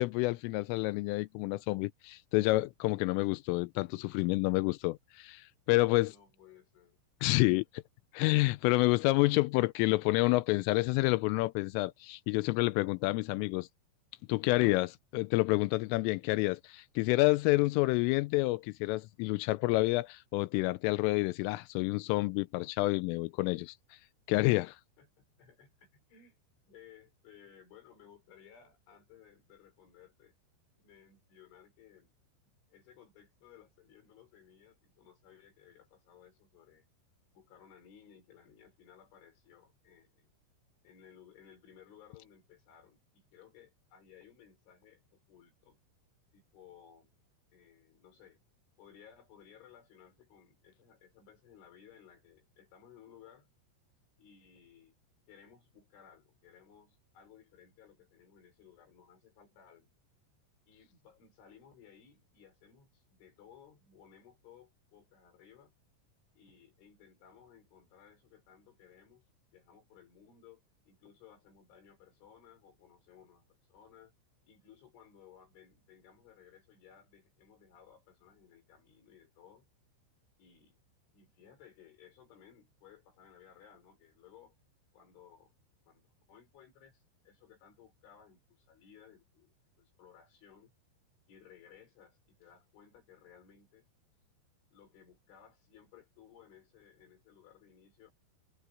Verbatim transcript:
tiempo y al final sale la niña ahí como una zombie. Entonces ya como que no me gustó, tanto sufrimiento no me gustó. Pero pues No puede ser. sí, pero me gusta mucho porque lo pone a uno a pensar, esa serie lo pone a uno a pensar. Y yo siempre le preguntaba a mis amigos, ¿tú qué harías? Eh, Te lo pregunto a ti también, ¿qué harías? ¿Quisieras ser un sobreviviente o quisieras y luchar por la vida o tirarte al ruedo y decir, ah, soy un zombie parchado y me voy con ellos? ¿Qué haría? Este, bueno, me gustaría, antes de, de responderte, mencionar que ese contexto de la serie no lo tenía, tipo, no sabía que había pasado eso sobre buscar a una niña y que la niña al final apareció en, en el, lu- en el primer lugar donde empezaron. Y creo que ahí hay un mensaje oculto, tipo, eh, no sé, podría, podría relacionarse con esas, esas veces en la vida en la que estamos en un lugar y queremos buscar algo, queremos algo diferente a lo que tenemos en ese lugar, nos hace falta algo. Y va- salimos de ahí y hacemos de todo, ponemos todo bocas arriba y, e intentamos encontrar eso que tanto queremos, viajamos por el mundo, incluso hacemos daño a personas o conocemos nuevas personas, incluso cuando a- ven- vengamos de regreso ya de- hemos dejado a personas en el camino y de todo. Y, y fíjate que eso también puede pasar en la vida real, ¿no? Que luego cuando, cuando no encuentres eso que tanto buscabas en tu salida, en tu, en tu exploración, y regresas y te das cuenta que realmente lo que buscabas siempre estuvo en ese, en ese lugar de inicio,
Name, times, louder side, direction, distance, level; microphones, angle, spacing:
voice 1, 0.0-6.1 7.2-7.6 8.1-13.7 14.3-23.7 24.3-24.8, left 21 dB, 85° left, 3.2 m, -29 dB
voice 2, 5.9-7.0 25.0-26.4 26.7-30.3 30.8-32.2 32.4-36.9 37.3-40.3 40.8-45.8 46.3-47.2 47.5-48.4 48.8-53.5 54.2-55.0 55.3-59.9 60.7-65.7 66.4-74.1 74.5-79.7 80.4-80.8 81.1-84.6 84.9-85.5 85.9-90.7 91.3-93.9 94.7-98.1, left 8 dB, 70° left, 7.9 m, -59 dB
omnidirectional pair, 5.7 m